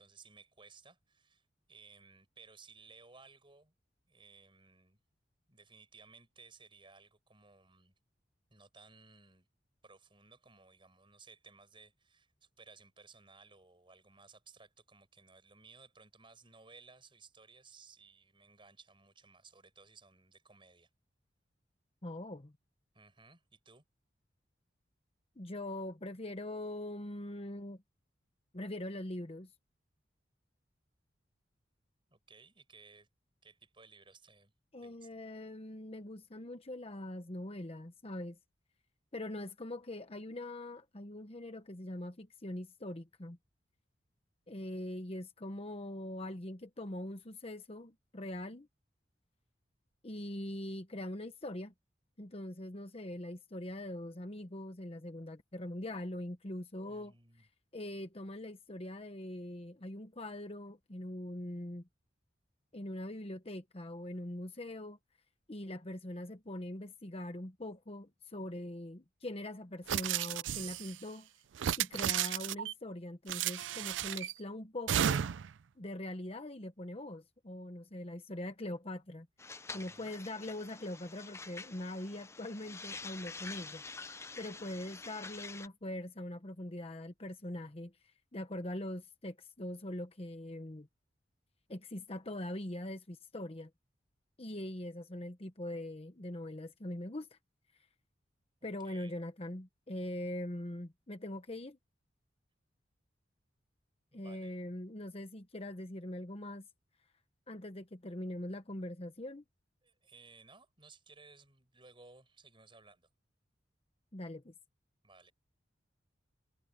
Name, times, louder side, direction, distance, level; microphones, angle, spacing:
voice 1, 0.0-3.7 4.1-5.0 5.5-7.9 8.5-9.5 9.8-20.9 22.9-23.8 32.1-33.1 33.4-34.5 34.8-35.1 56.8-57.5 79.7-80.1 98.8-99.1 104.1-104.5 109.8-113.1 115.0-115.3, right 4 dB, 30° right, 7.8 m, -59 dB
voice 2, 22.0-22.5 25.4-27.8 28.5-29.5 34.7-38.4 39.1-43.4 44.5-48.7 50.0-51.7 52.2-57.1 57.7-61.8 62.7-65.0 65.5-71.3 71.8-75.3 75.8-79.3 79.7-83.8 84.4-87.9 88.3-90.9 91.7-93.7 94.4-97.3 98.6-101.8 104.1-106.7 107.5-109.4 114.1-114.5, left 1 dB, 35° left, 1.1 m, -42 dB
sound 1, 69.9-70.9 71.5-72.7 73.3-74.3 74.9-75.5, right 9 dB, 85° right, 0.4 m, -33 dB
sound 2, 79.4-85.7, left 4 dB, 15° left, 0.5 m, -47 dB
head